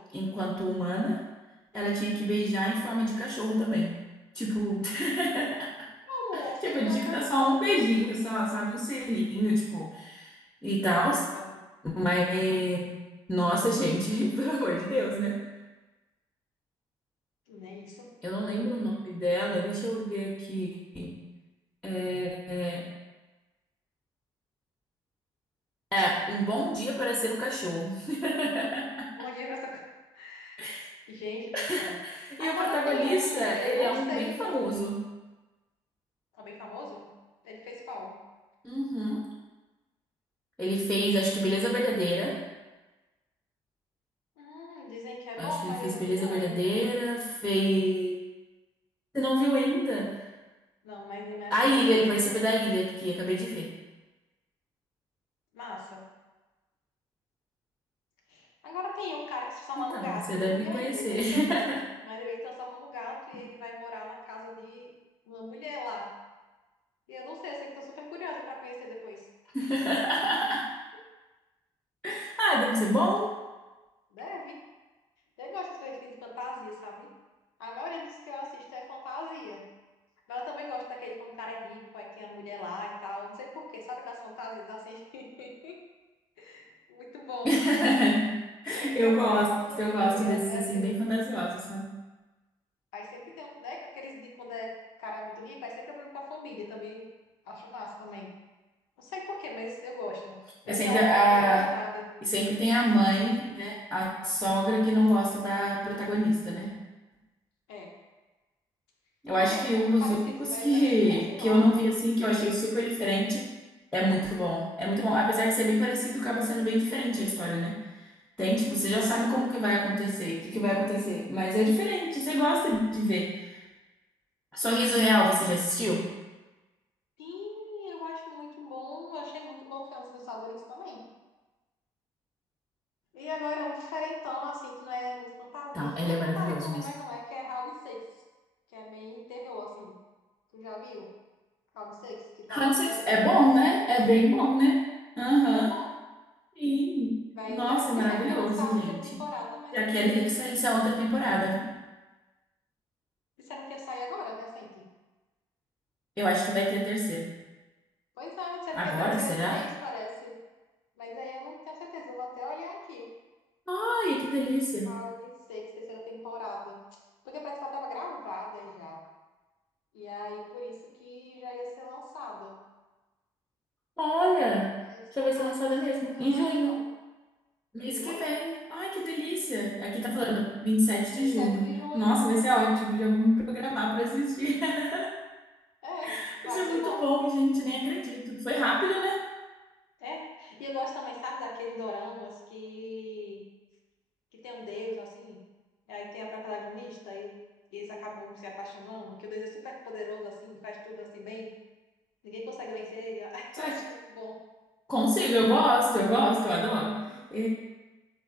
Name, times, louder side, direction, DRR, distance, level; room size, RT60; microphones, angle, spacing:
voice 1, 0.1-1.2 1.7-4.0 4.3-5.9 6.6-10.3 10.6-11.2 11.8-12.9 13.3-15.4 18.2-20.7 20.9-21.1 21.8-22.9 25.9-29.1 30.6-30.9 31.5-35.0 38.6-39.2 40.6-42.4 45.4-48.2 49.1-50.1 51.5-53.7 59.9-61.8 69.5-70.7 72.0-73.3 87.4-88.3 88.6-89.5 89.8-91.9 100.7-101.7 102.2-106.7 109.2-113.4 113.9-117.8 118.4-123.6 124.5-126.0 135.7-136.8 142.5-144.8 145.2-145.7 146.6-147.1 147.5-149.0 149.7-151.7 156.2-157.3 158.8-159.6 163.7-164.9 174.0-174.7 175.1-176.7 177.7-181.6 181.9-185.1 186.0-189.2 203.6-203.8 204.9-207.0 207.3-207.5, equal, 10° left, -4 dB, 0.6 m, -27 dB
voice 2, 6.0-7.8 11.1-11.5 17.5-18.1 29.2-29.8 30.1-30.6 31.1-34.8 36.4-37.1 37.4-38.1 44.4-46.8 50.8-52.4 55.5-56.0 58.3-64.9 65.3-66.1 67.1-69.2 74.1-74.6 75.4-77.1 77.6-79.6 80.3-85.8 86.4-87.5 88.7-91.2 92.9-94.7 95.0-97.0 97.5-98.3 99.0-102.0 107.7-107.9 109.3-111.6 127.2-131.0 133.1-138.0 138.7-139.9 140.5-141.1 141.7-143.6 145.5-145.9 147.4-150.4 153.4-154.8 158.2-160.3 161.0-163.0 164.9-166.8 167.2-169.0 169.9-170.7 171.0-172.6 174.9-175.5 176.1-176.8 177.8-178.3 181.2-182.7 185.8-187.0 190.0-193.4 194.4-195.4 195.9-197.3 197.7-201.5 202.2-204.3 207.1-207.2, left 2 dB, 90° left, 0 dB, 0.4 m, -39 dB
3.0 x 2.3 x 2.4 m, 1.2 s
hypercardioid pair, 50°, 12 cm